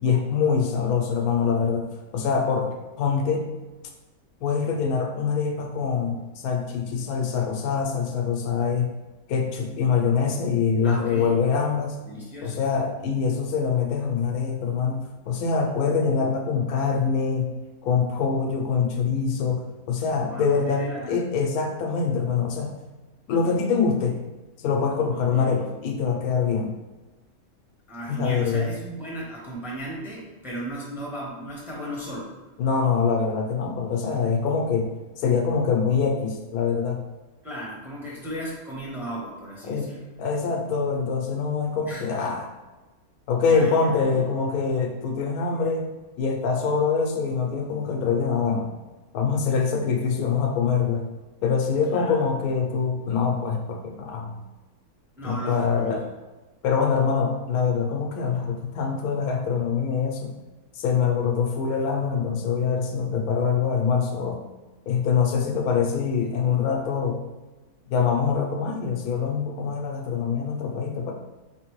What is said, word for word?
Y es muy sabroso, hermano, la verdad. O sea, por, ponte, puedes rellenar una arepa con salchicha y salsa rosada. Salsa rosada es ketchup y mayonesa y las Ah, ok. revuelve ambas. O Delicioso. sea, y eso se lo metes a una arepa, hermano. O sea, puedes rellenarla con carne, con pollo, con chorizo. O sea, de Wow, qué verdad, e- buena. exactamente, hermano. O sea, lo que a ti te guste, se lo puedes colocar a Ok. una arepa y te va a quedar bien. Ah, La genial. O sea, es verdad. un buen acompañante, pero no, es- no, va, no está bueno solo. No, no, la verdad que no, porque, o sea, es como que, sería como que muy X, la verdad. Claro, como que estuvieras comiendo agua, por así decirlo. Eh, exacto, entonces no es como que, ah, ok, Ya, ya. ponte, como que tú tienes hambre y estás solo eso y no tienes como que el relleno, ah, bueno, vamos a hacer el sacrificio, vamos a comerla. Pero si es como Claro. como que tú, no, pues, porque no, No, no lógico, cuadra. lógico. Pero bueno, hermano, la verdad, como que hablaste tanto de la gastronomía y eso, se me alborotó full el hambre, entonces voy a ver si me preparo algo de almuerzo. Este, no sé si te parece y en un rato llamamos un rato más y así hablamos un poco más de la gastronomía de nuestro país, ¿te parece?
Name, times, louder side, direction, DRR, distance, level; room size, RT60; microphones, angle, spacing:
voice 1, 0.0-1.9 2.1-2.7 3.0-3.5 4.4-8.9 9.3-12.0 12.4-17.5 17.8-22.7 23.3-24.2 24.6-26.7 28.1-28.7 32.6-34.9 35.2-37.0 39.6-39.9 40.2-42.5 43.3-45.9 46.2-48.7 49.1-51.1 51.4-54.4 55.2-56.0 56.6-60.3 60.8-64.4 64.9-67.2 67.9-71.1, left 5 dB, 85° left, 3 dB, 1.1 m, -24 dB
voice 2, 10.8-11.4 12.0-12.6 20.3-21.2 25.1-25.7 27.9-32.3 37.4-40.0 41.9-42.2 43.5-44.3 51.9-52.2 55.2-56.0, right 1 dB, ahead, -4 dB, 0.8 m, -36 dB
4.1 x 3.2 x 3.1 m, 1.2 s
omnidirectional pair, 1.5 m